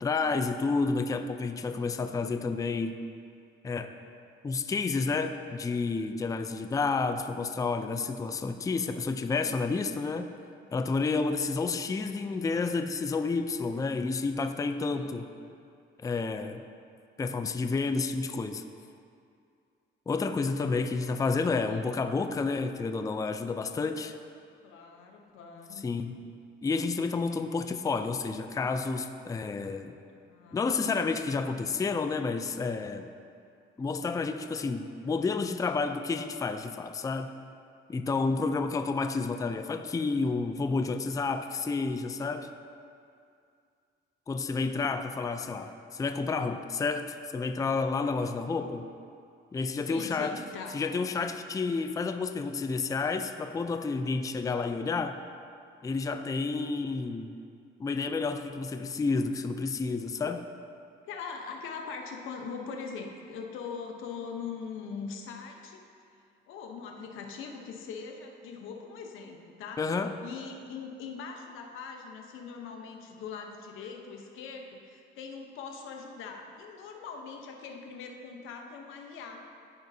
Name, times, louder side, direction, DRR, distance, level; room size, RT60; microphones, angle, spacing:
voice 1, 0.0-3.0 3.6-3.9 4.4-10.3 10.7-15.3 16.0-16.6 17.2-18.6 20.1-24.1 25.8-26.1 26.6-29.9 30.5-33.1 33.8-37.3 37.9-42.5 44.3-48.9 49.5-50.4 50.7-55.2 55.8-57.3 57.8-60.5 69.8-70.1, left 4 dB, 15° left, 8 dB, 0.4 m, -30 dB
voice 2, 14.7-15.2 21.7-21.9 24.6-25.8 30.1-30.7 31.3-31.6 49.8-50.8 61.1-65.8 66.5-69.9 70.2-79.4, left 5 dB, 90° left, 2 dB, 0.8 m, -41 dB
13.5 x 5.0 x 2.7 m, 2.4 s
cardioid pair, 90°, 20 cm